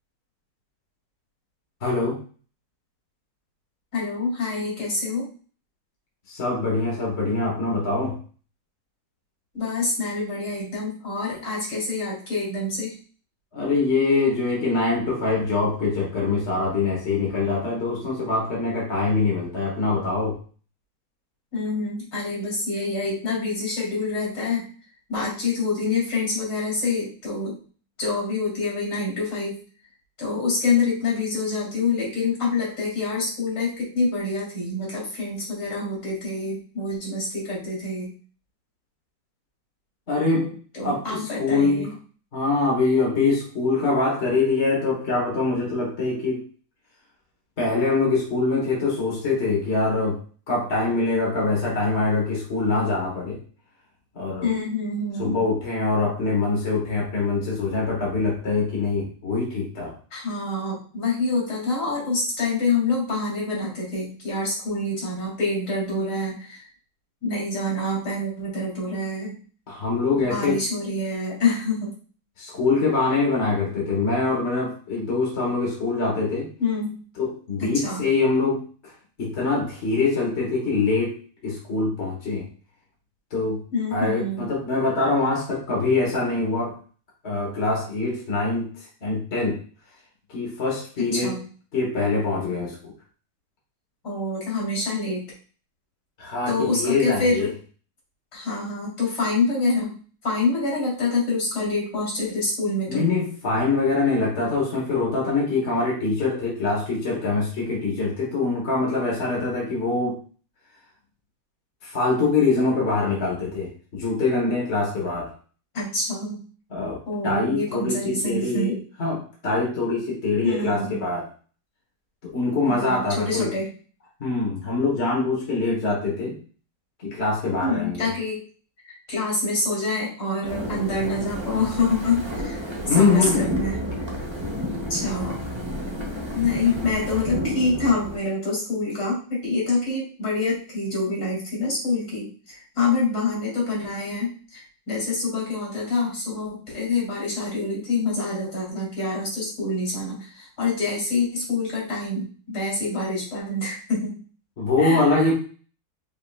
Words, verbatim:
Hello. Hello hi, कैसे हो? सब बढ़िया सब बढ़िया, अपना बताओ। बस मैं भी बढ़िया एकदम। और आज कैसे याद किया एकदम से? अरे ये जो है कि नाइन टू फाइव जॉब के चक्कर में सारा दिन ऐसे ही निकल जाता है, दोस्तों से बात करने का टाइम ही नहीं मिलता है। अपना बताओ। हम्म हम्म, अरे बस यही है, इतना बिजी शेड्यूल रहता है। बातचीत होती नहीं है फ्रेंड्स वगैरह से। तो जॉब भी होती है वही नाइन टू फाइव। तो उसके अंदर इतना बिजी हो जाती हूँ, लेकिन अब लगता है कि यार स्कूल लाइफ कितनी बढ़िया थी। मतलब फ्रेंड्स वगैरह होते थे, मौज मस्ती करते थे। अरे तो अब आप स्कूल। बताइए। हाँ, अभी अभी स्कूल का बात कर ही लिया है तो अब क्या बताऊँ। मुझे तो लगता है कि पहले हम लोग स्कूल में थे तो सोचते थे कि यार कब टाइम मिलेगा, कब ऐसा टाइम आएगा कि स्कूल ना जाना पड़े और हम्म हम्म हम्म। सुबह उठें और अपने मन से उठें, अपने मन से सो जाएं। बट अभी लगता है कि नहीं, वही ठीक था। हाँ वही होता था। और उस टाइम पे हम लोग बहाने बनाते थे कि यार स्कूल नहीं जाना, पेट दर्द हो रहा है, नहीं जाना, पैरों में दर्द हो रहा है, हम लोग ऐसे बारिश हो रही है। स्कूल के बहाने नहीं बनाया करते थे। मैं और मेरा एक दोस्त, हम लोग स्कूल जाते थे हम्म। तो बीच अच्छा। से ही हम लोग इतना धीरे चलते थे कि लेट स्कूल पहुंचे। तो हम्म आए हम्म मतलब मैं बता रहा हूँ, आज तक कभी ऐसा नहीं हुआ class eighth ninth and tenth की फर्स्ट अच्छा। पीरियड के पहले पहुंच गए हैं स्कूल। ओ मतलब हमेशा लेट। हाँ, तो कि उसका धीरे क्या फिर? जाएंगे। हाँ हाँ, तो फाइन वगैरह फाइन वगैरह लगता था फिर उसका, लेट पहुंचते थे स्कूल में नहीं तो? नहीं, फाइन वगैरह नहीं लगता था उसमें। फिर होता था ना कि एक हमारे टीचर थे, क्लास टीचर, केमिस्ट्री के टीचर थे, तो उनका मतलब ऐसा रहता था कि वो फालतू के रीजनों पे बाहर निकालते थे। जूते गंदे हैं क्लास के बाहर, अच्छा। अ, ओ टाई ये कौन थोड़ी सा सी रीजन? टेढ़ी है। हाँ, टाई थोड़ी सी टेढ़ी है क्लास के हम्म। बाहर। तो उनको मजा आता था। छोटे तो छोटे। हम्म हम लोग जानबूझ के लेट जाते थे कि क्लास के बाहर हम्म, रहेंगे। ताकि क्लास में सो जाए और अंदर ना जा पाओ। हम्म सब मिस हम्म। करना है। अच्छा। नहीं मैं तो मतलब ठीक था मेरा तो स्कूल का, बट ये था कि बढ़िया थी जो भी लाइफ थी ना स्कूल की। हाँ बट बहाने तो बनाए हैं। जैसे सुबह क्या होता था, सुबह उठते थे, बारिश आ रही हो रही थी, मजा आ जाता था कि यार आज तो स्कूल नहीं जाना। और जैसे ही स्कूल का टाइम, वैसे ही बारिश बंद। वो अलग ही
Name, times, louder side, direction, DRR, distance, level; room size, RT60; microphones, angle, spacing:
voice 1, 1.8-2.2 6.3-8.2 13.5-20.4 40.1-41.9 42.3-46.4 47.6-50.2 50.5-53.4 54.1-54.5 55.2-59.9 69.7-70.6 72.4-76.5 77.2-78.9 79.2-81.2 81.4-82.5 83.3-83.6 83.9-86.7 87.2-88.7 89.0-89.6 90.3-91.4 91.7-92.9 96.2-97.5 102.9-110.2 111.8-115.3 116.7-118.7 119.0-121.3 122.2-123.5 124.2-126.4 127.0-128.0 132.9-133.5 154.6-155.3, left 3 dB, 35° left, -3 dB, 1.4 m, -24 dB
voice 2, 3.9-5.3 9.5-13.0 21.5-24.7 25.1-27.6 28.0-29.5 30.2-38.1 40.7-41.9 54.4-55.4 60.1-66.7 67.2-69.4 70.2-71.9 76.6-77.0 77.6-78.0 83.7-84.4 91.0-91.4 94.0-95.2 96.5-97.5 98.3-99.9 100.2-103.1 115.7-116.4 117.1-118.8 120.4-120.9 122.6-123.7 127.6-128.4 128.8-132.6 132.9-133.8 134.9-135.4 136.3-154.1 154.8-155.0, left 3 dB, 60° left, -4 dB, 3.2 m, -26 dB
sound 1, 130.4-138.2, left 1 dB, 20° right, 0.8 m, -31 dB
5.3 x 3.9 x 2.4 m, 0.40 s
omnidirectional pair, 2.2 m